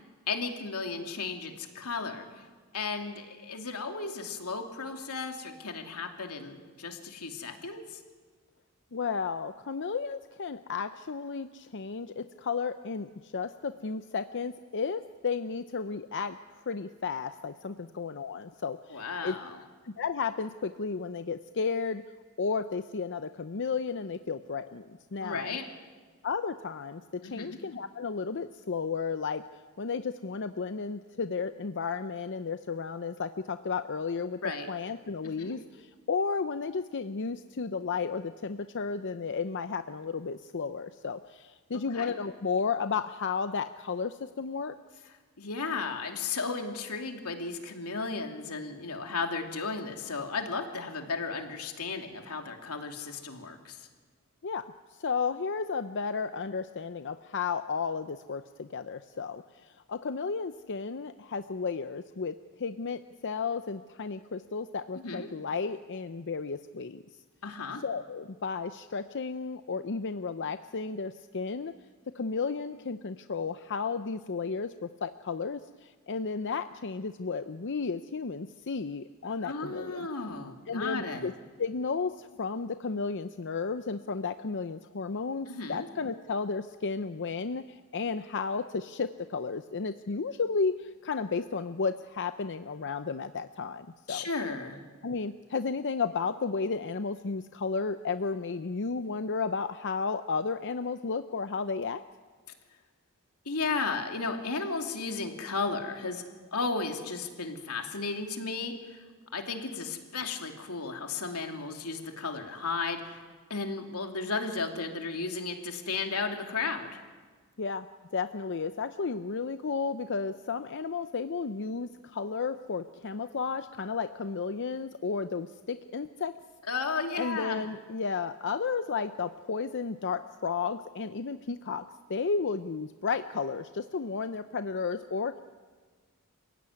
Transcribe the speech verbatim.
any chameleon change its color? And is it always a slow process, or can it happen in just a few seconds? Well, chameleons can actually change its color in just a few seconds if they need to react pretty fast, like something's going on. So it, Wow. that happens quickly when they get scared or if they see another chameleon and they feel threatened. Now, Right. other times, the change can hmm happen a little bit slower, like when they just want to blend into their environment and their surroundings, like we talked about earlier with the Right. plants and the leaves, hmm or when they just get used to the light or the temperature, then it it might happen a little bit slower. So, did you want to Okay. know more about how that color system works? Yeah, I'm so intrigued by these chameleons and, you know, how they're doing this. So I'd love to have a better understanding of how their color system works. Yeah, so here's a better understanding of how all of this works together. So, a chameleon's skin has layers with pigment cells and tiny crystals that reflect hmm light in various ways. Uh-huh. So, by stretching or even relaxing their skin, the chameleon can control how these layers reflect colors, and then that changes what we as humans see on that chameleon. Oh, And got then it. the signals from the chameleon's nerves and from that chameleon's hormones, that's hmm going to tell their skin when and how to shift the colors. And it's usually kind of based on what's happening around them at that time. So, Sure. I mean, has anything about the way that animals use color ever made you wonder about how other animals look or how they act? Yeah, you know, animals using color has always just been fascinating to me. I think it's especially cool how some animals use the color to hide, and well, there's others out there that are using it to stand out in the crowd. Yeah, definitely. It's actually really cool because some animals they will use color for camouflage, kind of like chameleons or those stick insects. Oh, And yeah. then, yeah, others like the poison dart frogs and even peacocks, they will use bright colors just to warn their predators or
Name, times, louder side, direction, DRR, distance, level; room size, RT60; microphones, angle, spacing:
voice 1, 0.3-2.5 2.7-8.0 18.9-19.6 25.2-25.7 27.2-27.6 34.4-34.7 35.2-35.6 41.9-42.1 45.4-53.9 65.0-65.3 67.4-67.8 79.4-81.3 85.5-85.9 94.1-94.8 103.4-106.2 106.5-109.0 109.3-113.2 113.5-117.0 126.7-127.7, left 4 dB, 85° left, 4 dB, 2.8 m, -34 dB
voice 2, 8.9-19.3 19.8-22.0 22.4-25.5 26.2-29.4 29.8-34.4 34.7-45.0 54.4-54.7 55.0-67.0 67.8-71.7 72.1-80.1 80.7-81.3 81.6-94.3 95.0-102.0 117.6-117.9 118.1-126.4 127.2-135.3, left 5 dB, 55° left, 10 dB, 0.7 m, -33 dB
28.0 x 16.5 x 9.7 m, 1.5 s
head